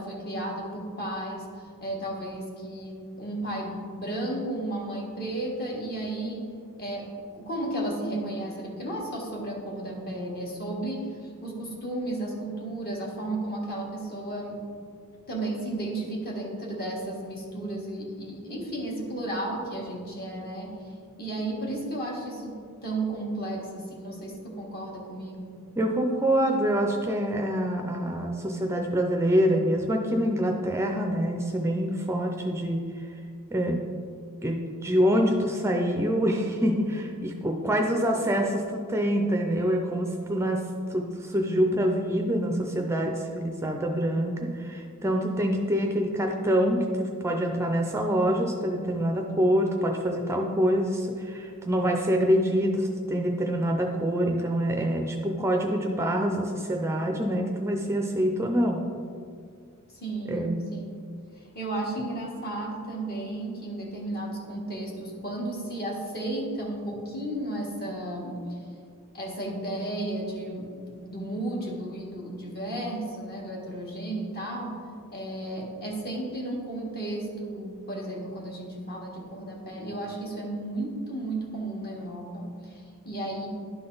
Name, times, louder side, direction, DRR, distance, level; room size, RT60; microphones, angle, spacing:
voice 1, 0.0-6.4 6.8-7.1 7.3-14.6 15.3-25.6 59.9-60.9 61.4-68.6 69.1-74.8 75.1-83.5, right 1 dB, 45° left, -2 dB, 1.6 m, -33 dB
voice 2, 25.8-32.8 33.5-33.8 34.4-40.6 40.9-58.8 60.3-60.6, equal, 10° right, 2 dB, 0.4 m, -26 dB
11.5 x 3.8 x 3.9 m, 2.2 s
head